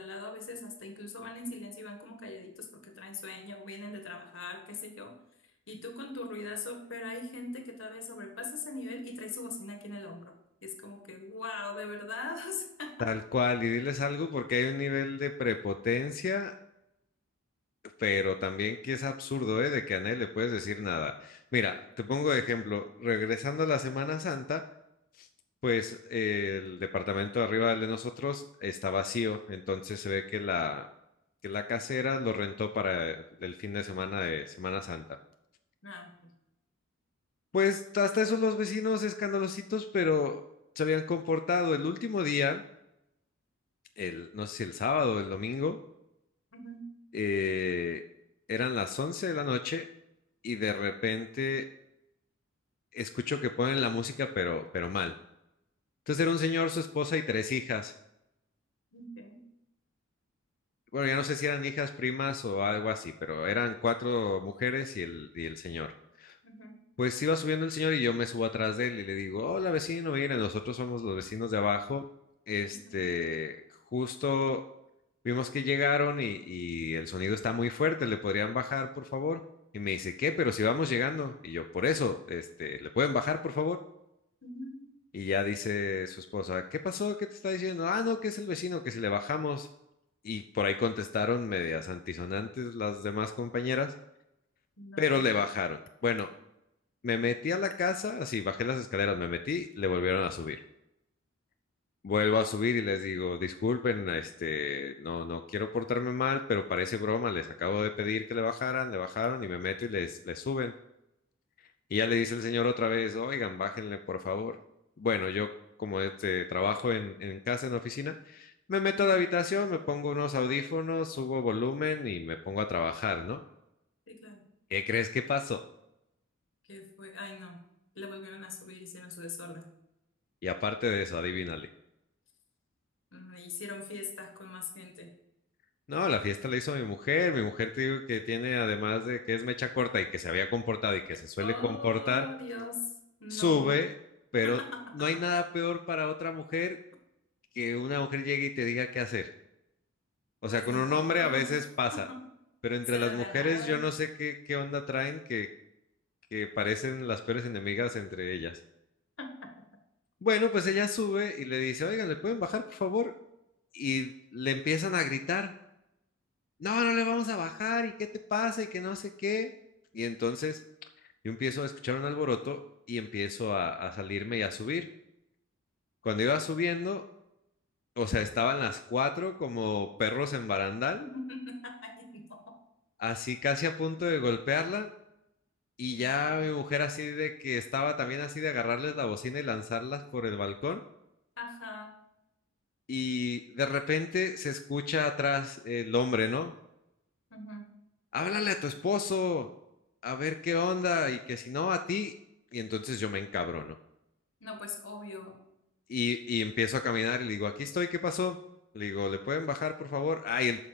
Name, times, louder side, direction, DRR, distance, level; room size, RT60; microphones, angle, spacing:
voice 1, 0.0-5.1 5.7-10.3 10.6-12.9 35.8-36.3 46.5-46.8 58.9-59.4 66.4-66.8 72.7-73.0 84.4-84.8 94.8-95.4 124.1-124.4 126.7-127.6 127.9-129.6 133.1-135.1 141.4-142.8 143.2-143.7 144.4-145.1 150.5-151.6 151.9-152.2 152.9-153.8 159.2-159.5 181.1-182.5 191.4-191.9 197.3-197.6 204.4-205.4, left 3 dB, 85° left, 5 dB, 1.5 m, -41 dB
voice 2, 13.0-16.5 18.0-24.6 25.2-25.3 25.6-30.9 31.4-35.0 37.5-40.4 40.8-42.6 44.0-45.8 47.1-48.0 48.5-49.8 50.4-51.6 52.9-55.1 56.1-57.9 60.9-65.9 66.2-66.4 67.0-72.0 72.5-73.6 73.9-74.6 75.2-79.4 79.7-83.8 85.1-89.7 90.2-93.9 95.0-96.3 97.0-100.6 102.0-110.7 111.9-114.6 115.0-115.5 115.8-123.4 124.7-125.6 130.4-131.7 135.9-142.3 143.3-143.9 144.3-144.6 144.9-146.8 147.6-149.3 150.4-152.1 152.6-155.5 156.3-158.5 160.2-163.1 163.7-165.5 166.6-169.5 169.9-170.6 171.2-172.6 172.9-174.9 176.0-177.0 178.0-181.0 183.0-184.9 185.8-190.8 192.9-196.5 198.1-199.5 200.0-202.1 202.5-203.7 205.9-208.4 208.7-210.7, left 5 dB, 45° left, 8 dB, 0.4 m, -30 dB
8.4 x 5.8 x 5.1 m, 0.84 s
head